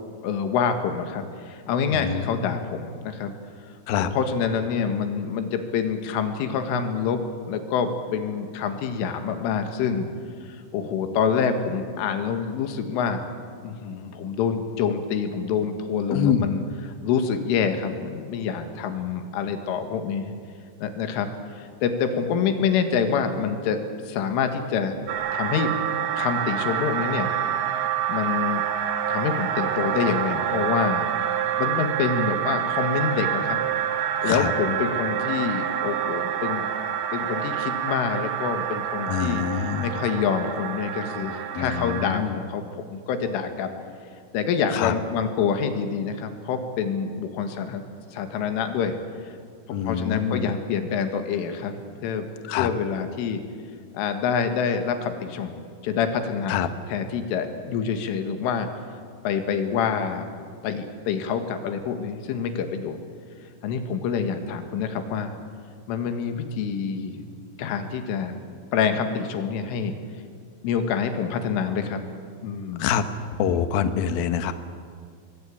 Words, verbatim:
เอ่อว่าผมอะครับเอาง่ายๆคือเขาด่าผมนะครับเพราะครับฉะนั้นแล้วเนี่ยมันมันจะเป็นคำที่ค่อนข้างลบแล้วก็เป็นคำที่หยาบมากๆซึ่งโอ้โฮตอนแรกผมอ่านแล้วรู้สึกว่าอื้อฮือผมโดนโจมตีผมโดนทัวร์ลงแล้วมันรู้สึกแย่ครับไม่อยากทำอะไรต่อพวกนี้นะนะครับแต่แต่ผมก็ไม่ไม่แน่ใจว่ามันจะสามารถที่จะทำให้คำติชมพวกนี้เนี่ย มันทำให้ผมเติบโตได้ยังไงเพราะว่ามันมันเป็นแบบว่าคอมเมนต์เด็กอะครับคแล้วผมรับเป็นคนที่โอ้โฮเป็นเป็นคนที่คิดมากแล้วก็เป็นคนอที่ไม่าค่อยยอมคนด้วยก็คืออืถ้าเขาด่ามผมเขาผมก็จะด่ากลับแต่ก็อยากระวังครับวางตัวให้ดีๆนะครับเพราะเป็นบุคคลสาธารสาธารณะด้วยเพราะอืเพราะฉะนั้นก็อยากเปลี่ยนแปลงตัวเองอะครับเพื่อคเพื่อเวรับลาที่อ่าได้ได้รับคำติชมจะได้พัฒนาครับแทนที่จะอยู่เฉยๆหรือว่าไปไปว่าติติเขากลับอะไรพวกนี้ซึ่งไม่เกิดประโยชน์อันนี้ผมก็เลยอยากถามคุณนะครับว่ามันมันมีวิธีการที่จะแปลงคำติชมเนี่ยให้มีโอกาสให้ผมพัฒนาไหมครับอืมครับโอ้ก่อนอื่นเลยนะครับ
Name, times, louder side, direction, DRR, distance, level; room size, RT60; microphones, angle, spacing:
voice 1, 0.2-3.3 3.6-3.7 4.1-10.1 10.4-13.2 13.6-20.3 20.8-21.3 21.6-25.0 25.3-25.7 26.2-27.3 28.1-28.6 29.1-31.1 31.6-33.6 34.2-36.7 37.1-39.4 39.8-42.6 42.9-43.7 44.3-47.8 48.1-49.0 49.2-49.3 49.9-51.8 52.0-52.3 52.6-53.4 53.9-55.6 55.8-58.7 59.2-60.3 60.6-63.0 63.6-65.4 65.9-67.2 67.6-68.4 68.7-69.9 70.6-72.0 72.4-72.9, left 6 dB, 85° left, 7 dB, 4.3 m, -26 dB
voice 2, 1.9-2.6 3.9-4.1 16.1-16.5 34.2-34.5 39.1-39.9 41.5-42.4 44.7-44.9 49.7-50.5 52.5-52.7 56.5-56.7 72.8-73.0 73.4-74.5, left 8 dB, 70° left, 10 dB, 2.4 m, -25 dB
sound 1, 25.1-42.2, right 10 dB, 70° right, 4.0 m, -27 dB
25.0 x 21.0 x 8.6 m, 2.1 s
omnidirectional pair, 5.7 m